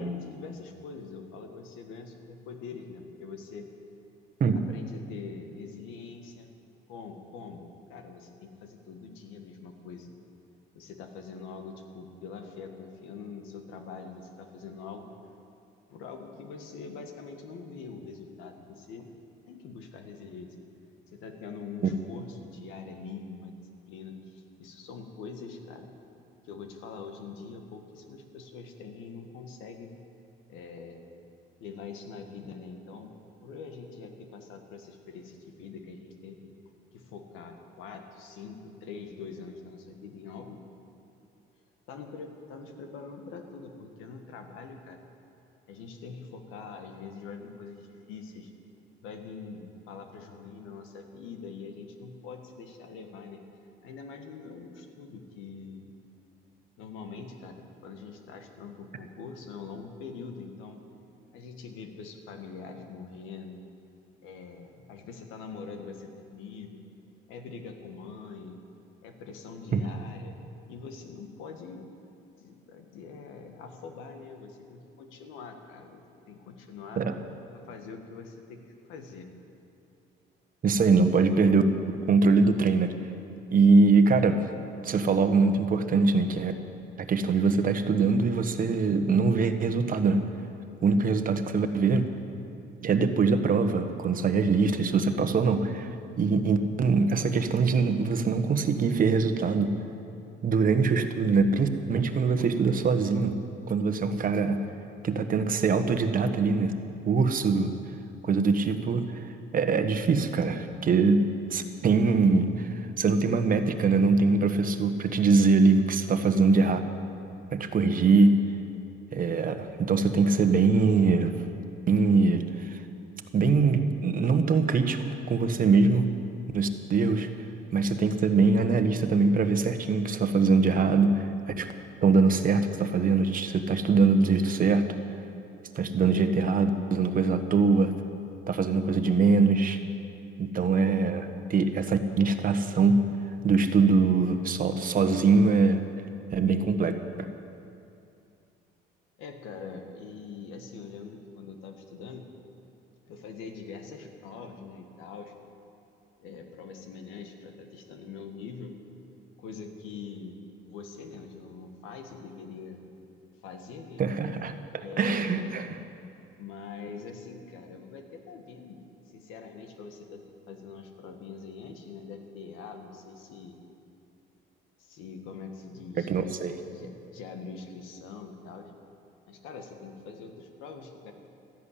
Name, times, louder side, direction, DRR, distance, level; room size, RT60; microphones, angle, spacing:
voice 1, 0.0-3.7 4.5-6.5 6.9-10.1 10.7-15.1 15.9-19.1 19.5-20.6 21.1-23.5 23.9-25.9 26.4-29.9 30.5-31.1 31.6-33.1 33.4-36.5 36.9-40.6 41.9-45.0 45.7-48.5 49.0-53.4 53.8-55.9 56.8-60.8 61.3-63.6 64.2-66.8 67.3-68.6 69.0-70.4 70.7-71.9 72.4-77.0 77.5-78.6 78.9-79.3 149.2-152.3 153.1-155.3 156.2-158.8 159.4-160.4 160.6-162.8 163.4-164.1 164.8-165.6 166.3-173.6 174.8-176.1 176.4-178.7 179.3-181.1, left 5 dB, 90° left, 5 dB, 1.6 m, -43 dB
voice 2, 80.6-81.6 82.1-82.9 83.5-84.5 84.8-86.5 87.1-90.2 90.8-92.1 92.8-95.9 96.2-99.8 100.4-103.4 103.7-104.6 105.0-106.7 107.1-107.7 108.2-109.2 109.5-116.8 117.5-118.4 119.1-121.3 121.9-122.8 123.3-126.1 126.5-127.3 127.7-131.3 131.6-131.7 132.0-134.8 135.7-137.9 138.5-139.8 140.4-143.0 143.4-145.8 146.3-147.3 164.0-165.6 176.0-176.6, right 4 dB, 45° right, 8 dB, 1.2 m, -23 dB
14.0 x 11.0 x 8.5 m, 2.6 s
cardioid pair, 90°, 20 cm